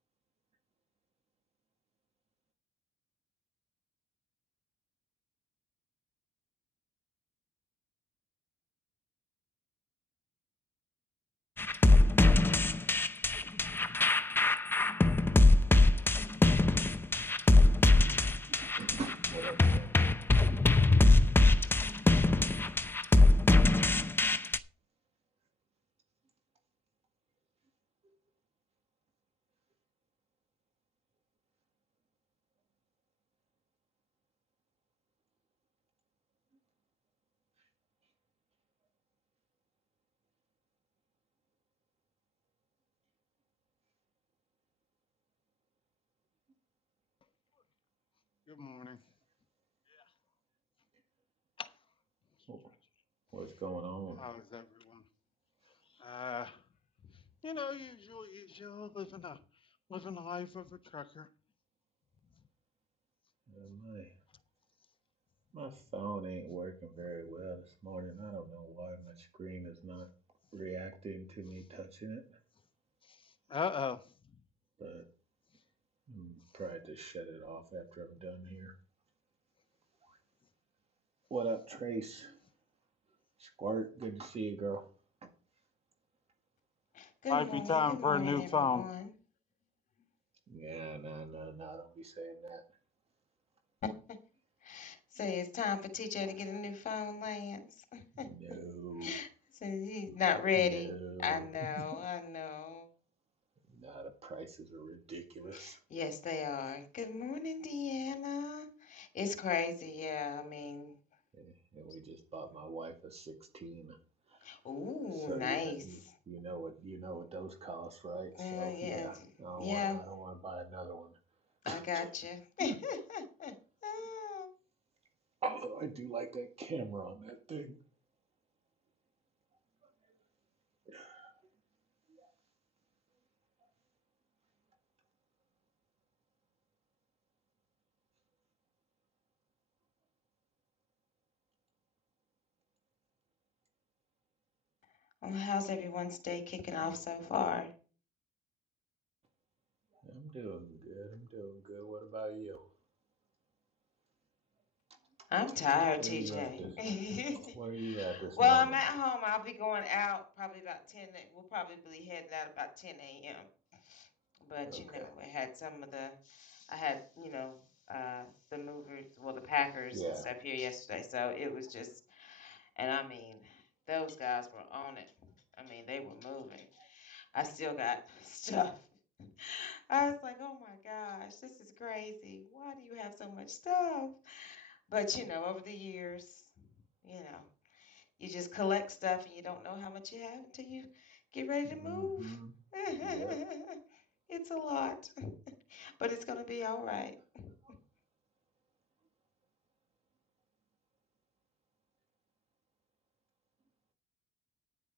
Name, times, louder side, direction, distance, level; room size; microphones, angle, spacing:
sound 1, 11.6-24.6, left 2 dB, 10° left, 0.7 m, -24 dB
voice 1, 18.5-20.1 23.9-24.1 52.5-52.6 53.3-54.2 63.5-64.1 65.5-70.1 70.5-72.4 74.8-75.0 76.1-78.7 80.0-80.2 81.3-82.4 83.4-84.9 90.5-92.6 96.2-96.8 98.3-99.1 100.1-100.2 100.6-101.5 101.9-102.0 103.7-105.8 111.3-114.0 114.3-114.4 115.1-116.0 116.3-121.1 121.6-122.1 122.6-122.8 125.4-127.8 129.8-129.9 130.9-131.3 132.2-132.3 150.0-152.6 156.0-156.7 157.5-158.7 164.7-165.1 169.9-170.3 176.8-176.9 191.8-192.5 193.0-193.4 196.8-196.9 197.6-197.8, right 3 dB, 40° right, 2.0 m, -43 dB
voice 2, 48.5-49.0 49.9-50.0 51.6-51.7 54.2-55.0 56.0-56.6 57.4-59.4 59.9-61.3 73.1-74.0 87.3-88.9, left 6 dB, 30° left, 1.0 m, -36 dB
voice 3, 86.9-89.1 93.8-93.9 94.6-98.3 99.0-99.3 99.5-100.9 101.2-102.9 105.5-111.0 114.4-115.8 118.4-119.2 119.6-120.0 121.6-123.5 123.8-124.5 145.2-147.7 155.3-163.4 163.8-164.1 164.4-167.6 167.9-173.6 173.9-175.1 175.6-178.8 179.2-181.5 181.8-186.4 187.0-187.4 187.8-192.4 192.7-193.8 194.3-195.3 195.7-197.8, left 6 dB, 50° left, 2.7 m, -37 dB
10.0 x 9.7 x 4.8 m
cardioid pair, 110°, 17 cm